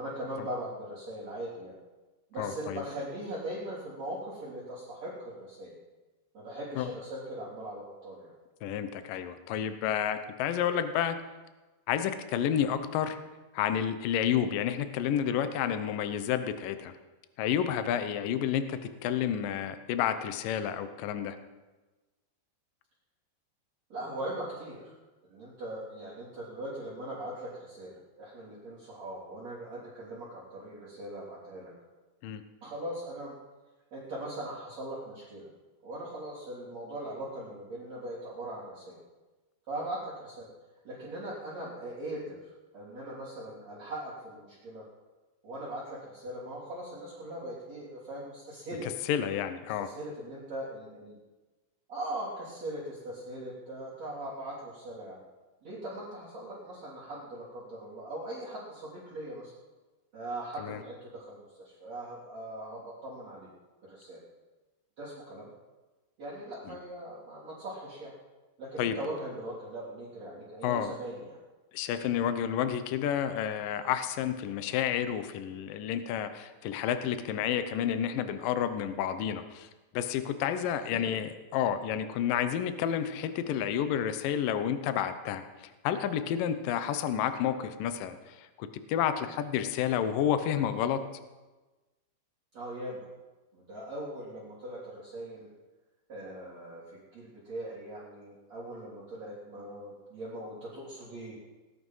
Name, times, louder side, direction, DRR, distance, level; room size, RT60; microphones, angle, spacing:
voice 1, 0.0-1.7 2.3-5.7 6.3-8.3 18.2-18.4 23.9-25.0 25.3-31.7 32.6-33.4 33.9-35.5 35.8-39.0 39.7-40.5 40.8-42.4 42.7-44.9 45.4-48.9 49.6-51.2 51.9-55.2 55.6-59.5 60.1-63.5 63.8-64.2 65.0-65.5 66.2-68.1 68.6-71.4 80.8-81.1 92.5-93.1 93.5-95.5 96.1-101.4, right 1 dB, 40° right, -9 dB, 4.4 m, -40 dB
voice 2, 2.4-2.8 6.8-6.9 8.6-11.2 11.9-13.2 13.5-16.9 17.4-21.4 32.2-32.4 48.8-49.9 60.6-60.8 68.8-69.0 70.6-70.9 71.7-79.7 79.9-85.4 85.8-91.0, left 9 dB, 80° left, 10 dB, 2.0 m, -30 dB
18.5 x 11.5 x 5.6 m, 1.2 s
omnidirectional pair, 5.3 m